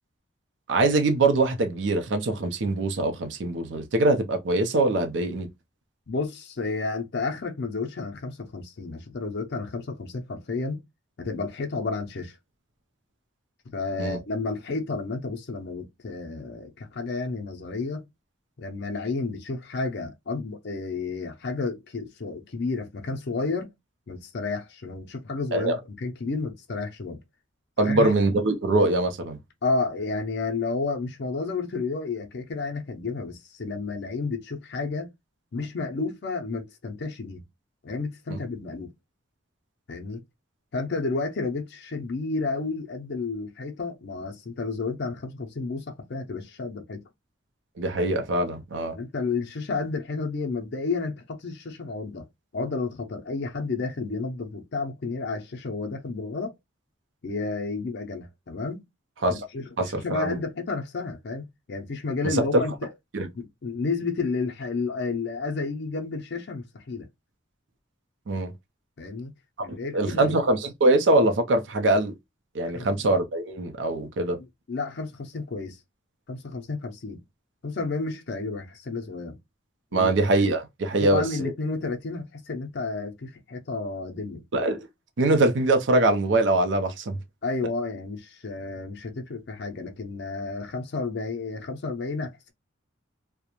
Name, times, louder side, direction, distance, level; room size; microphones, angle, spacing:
voice 1, 0.7-5.5 14.0-14.2 25.5-25.8 27.8-29.4 38.3-38.4 47.8-49.0 59.2-59.5 59.8-60.4 62.3-62.6 63.1-63.3 68.3-68.5 69.6-72.1 72.5-74.4 79.9-81.2 84.5-84.9 85.2-87.2, right 2 dB, 70° right, 0.5 m, -23 dB
voice 2, 6.1-10.8 11.2-12.4 13.7-18.1 18.6-23.7 24.1-27.2 27.8-28.1 29.6-35.1 35.5-37.4 37.8-38.9 39.9-40.2 40.7-47.0 48.9-52.3 52.5-56.5 57.2-58.8 59.3-62.9 63.4-67.1 69.0-69.3 69.6-70.4 72.7-72.9 74.7-75.8 76.3-77.2 77.6-79.4 79.9-80.1 81.0-84.4 87.4-92.5, left 3 dB, 60° left, 0.5 m, -31 dB
2.3 x 2.1 x 2.9 m
head